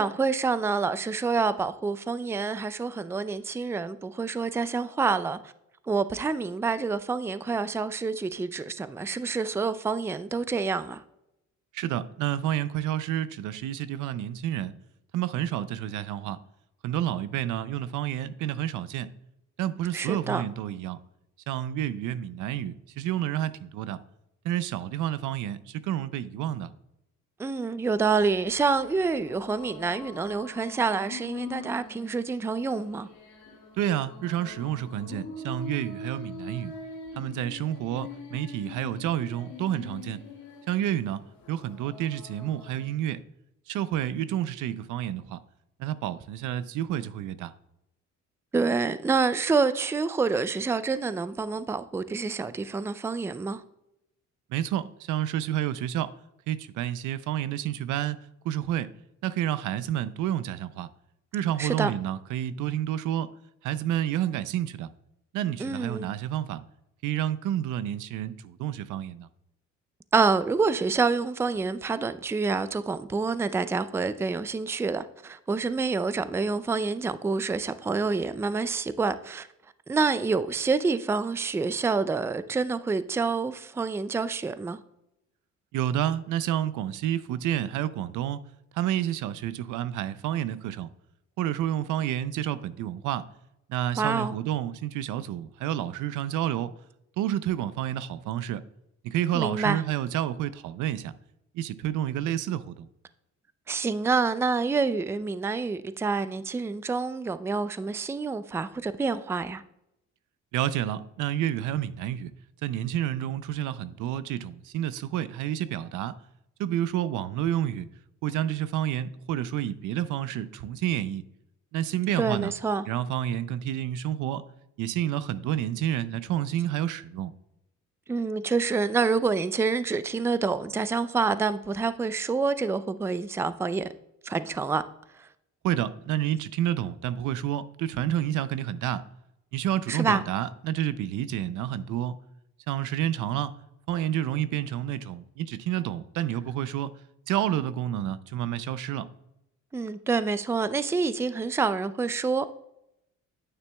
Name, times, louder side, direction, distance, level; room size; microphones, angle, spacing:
voice 1, 0.0-5.4 5.9-11.0 19.9-20.4 27.4-33.1 48.5-53.6 61.6-61.9 65.6-66.1 70.1-79.5 79.9-84.8 94.0-94.3 99.3-99.8 103.7-109.6 122.2-122.9 128.1-133.9 134.2-134.8 135.2-135.3 139.9-140.2 149.7-152.5, right 4 dB, 10° right, 0.3 m, -27 dB
voice 2, 11.7-14.7 15.1-16.4 16.8-19.1 19.6-21.0 21.5-24.0 24.4-26.7 33.8-36.7 37.2-40.2 40.7-41.2 41.5-43.2 43.7-45.4 45.8-47.5 54.5-56.1 56.5-58.9 59.2-60.9 61.3-63.3 63.6-64.9 65.3-66.6 67.0-69.3 85.7-88.4 88.7-90.9 91.4-93.2 93.7-96.7 97.2-98.6 99.0-101.1 101.5-102.9 110.5-112.3 112.6-116.2 116.6-117.9 118.2-121.2 121.7-122.5 122.9-124.4 124.8-127.3 135.6-139.0 139.5-142.2 142.7-143.5 143.9-146.9 147.3-149.1, right 11 dB, 85° right, 0.5 m, -29 dB
sound 1, 27.9-42.9, left 3 dB, 80° left, 1.9 m, -43 dB
9.0 x 6.7 x 2.2 m
cardioid pair, 90°, 30 cm